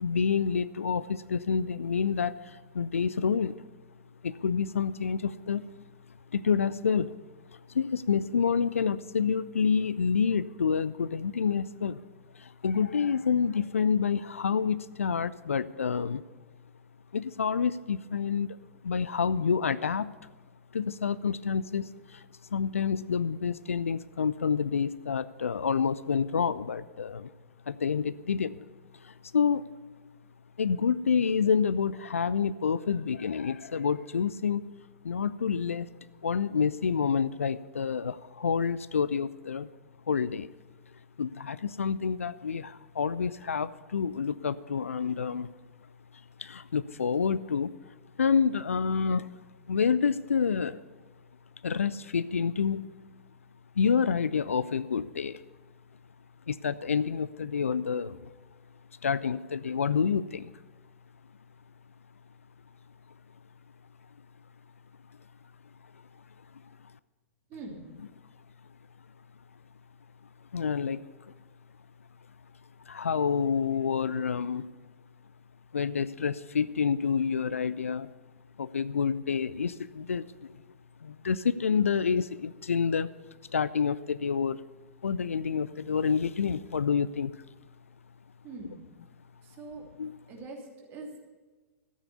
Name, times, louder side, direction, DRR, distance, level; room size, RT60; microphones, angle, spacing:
voice 1, 0.0-3.6 4.2-5.6 6.3-7.2 7.7-12.0 12.4-16.2 17.1-18.6 18.8-20.1 20.7-22.2 22.5-27.3 27.7-28.6 29.0-29.7 30.6-34.6 35.0-35.9 36.2-39.7 40.1-40.5 41.2-45.5 46.4-47.7 48.2-49.3 49.7-50.8 51.6-52.9 53.8-55.4 56.5-58.3 59.0-60.5 70.5-71.0 72.9-74.7 75.7-78.1 78.6-80.5 81.0-83.1 83.5-84.6 85.0-87.3 90.0-90.1, left 6 dB, 70° left, 17 dB, 0.4 m, -28 dB
voice 2, 67.5-67.8 88.4-88.8 89.4-89.8 90.3-91.2, right 3 dB, 30° right, 0 dB, 3.1 m, -43 dB
13.5 x 9.2 x 6.9 m, 1.3 s
figure-of-eight pair, 105°, 8 cm